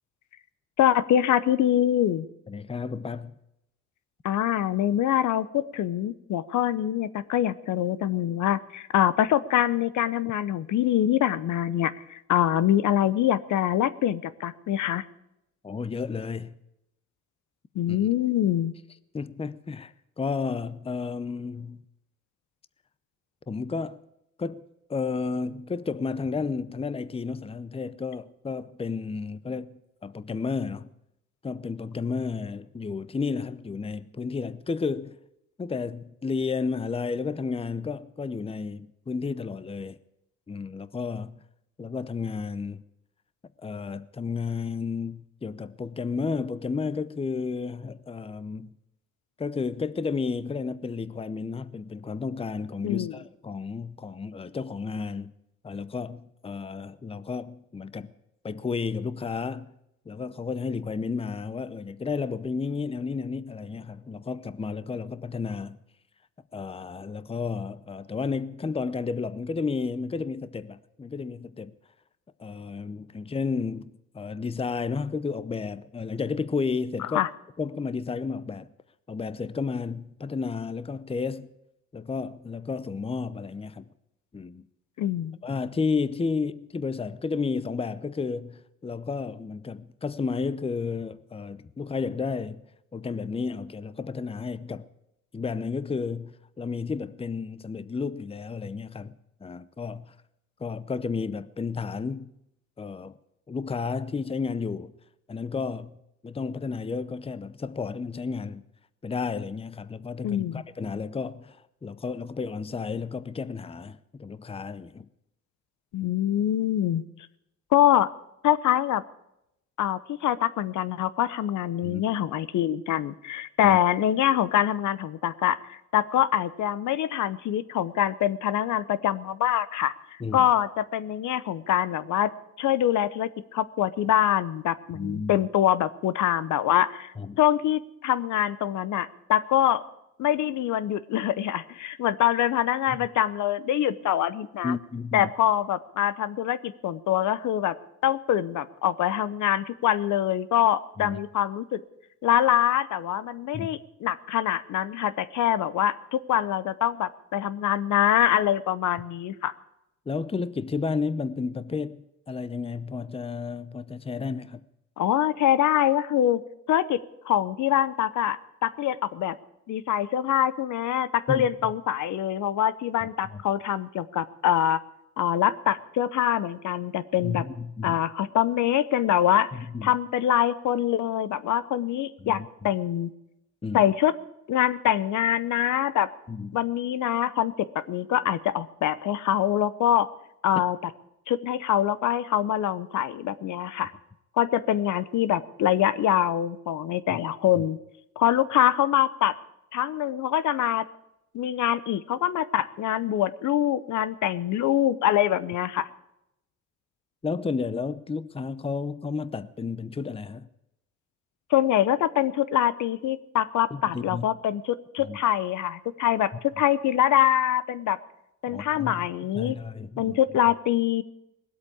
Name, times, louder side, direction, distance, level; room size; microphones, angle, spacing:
voice 1, 0.8-2.3 4.2-15.0 17.8-18.7 52.8-53.2 77.1-77.3 85.0-85.4 110.2-110.6 115.9-117.0 117.7-118.1 118.4-119.0 119.8-129.9 130.3-132.3 132.6-139.8 140.2-144.7 145.1-147.7 148.0-151.8 152.2-159.5 165.0-166.4 166.7-167.0 167.3-169.4 169.7-174.8 175.2-177.4 177.8-179.5 179.8-183.1 183.7-184.1 184.5-186.1 186.5-187.5 187.9-190.1 190.4-190.8 191.3-193.9 194.4-197.8 198.2-199.3 199.7-200.9 201.3-205.9 211.5-218.0 218.4-219.6 220.0-221.0, left 12 dB, 75° left, 0.8 m, -24 dB
voice 2, 2.5-3.3 15.6-16.6 17.9-18.1 19.1-21.8 23.5-24.0 24.4-24.6 24.9-30.9 31.4-35.2 35.6-40.0 40.5-41.4 41.8-42.8 43.6-48.7 49.4-55.3 55.6-58.1 58.4-59.7 60.1-65.8 66.5-71.7 72.4-77.2 77.6-78.7 79.1-81.5 81.9-83.9 84.3-84.7 85.4-94.9 95.3-100.1 100.6-102.3 102.8-103.2 103.5-104.9 105.3-106.0 106.2-108.6 109.0-111.6 111.8-115.1 116.0-116.1 121.8-122.0 123.6-123.8 130.2-130.5 134.9-135.5 137.2-137.4 142.9-143.1 144.6-145.3 151.0-151.2 153.5-153.8 160.1-164.6 171.3-171.5 173.0-173.4 177.2-178.0 179.5-179.9 182.2-182.5 183.6-183.9 186.3-186.6 197.1-197.2 197.5-197.6 207.2-210.5 213.7-214.2 215.0-215.2 218.5-219.1 219.3-220.2, left 5 dB, 20° left, 0.7 m, -32 dB
19.5 x 8.4 x 8.5 m
cardioid pair, 90°, 30 cm